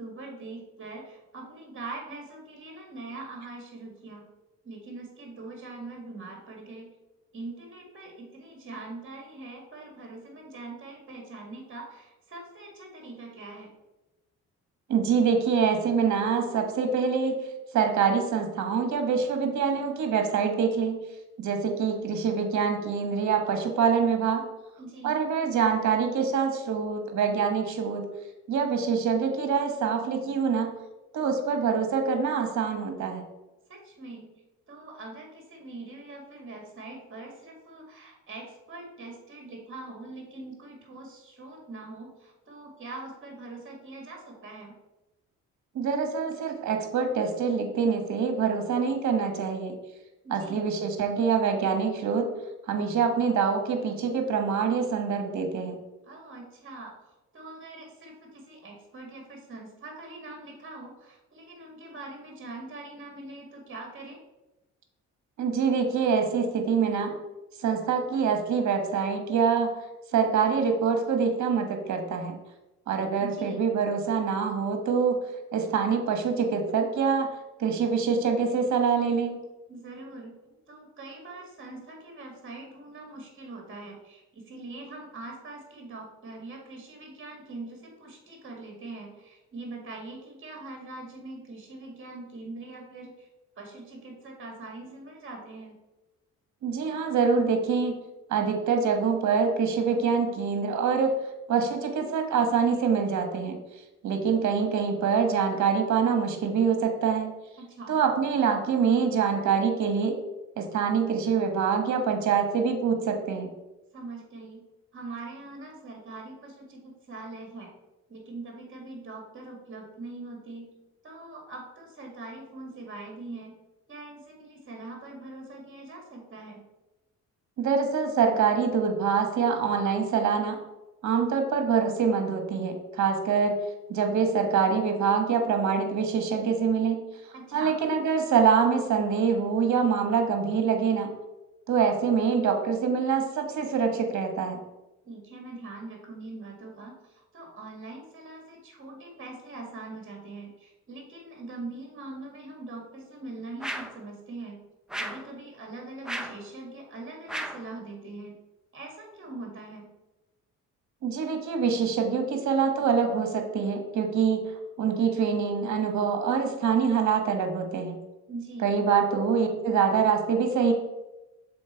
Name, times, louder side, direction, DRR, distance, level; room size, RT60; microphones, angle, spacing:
voice 1, 0.0-4.3 4.6-6.9 7.3-13.7 24.8-25.2 33.7-34.3 34.7-44.8 50.2-50.7 56.0-64.2 73.2-73.7 79.7-93.3 93.6-95.8 107.6-108.0 113.9-114.7 114.9-117.7 118.1-120.7 121.0-123.6 123.9-126.6 137.3-137.8 145.0-154.6 155.0-158.4 158.7-159.9 168.3-168.7, right 2 dB, 40° right, 1 dB, 2.1 m, -42 dB
voice 2, 14.9-17.4 17.7-21.0 21.4-24.4 25.0-28.0 28.5-30.7 31.1-33.2 45.7-49.7 50.3-52.3 52.7-55.8 65.4-67.1 67.6-69.7 70.1-72.4 72.9-75.2 75.5-77.3 77.6-79.4 96.6-98.0 98.3-101.1 101.5-103.6 104.0-107.3 107.9-110.1 110.6-113.5 127.6-130.6 131.0-133.5 133.9-137.1 137.5-141.1 141.7-144.6 161.0-164.4 164.8-168.0 168.6-170.7, right 6 dB, 70° right, 5 dB, 1.3 m, -25 dB
sound 1, 153.6-154.0 154.9-155.3 156.0-156.4 157.3-157.7, right 1 dB, ahead, 0.6 m, -35 dB
6.5 x 4.2 x 4.4 m, 1.0 s
cardioid pair, 90°, 30 cm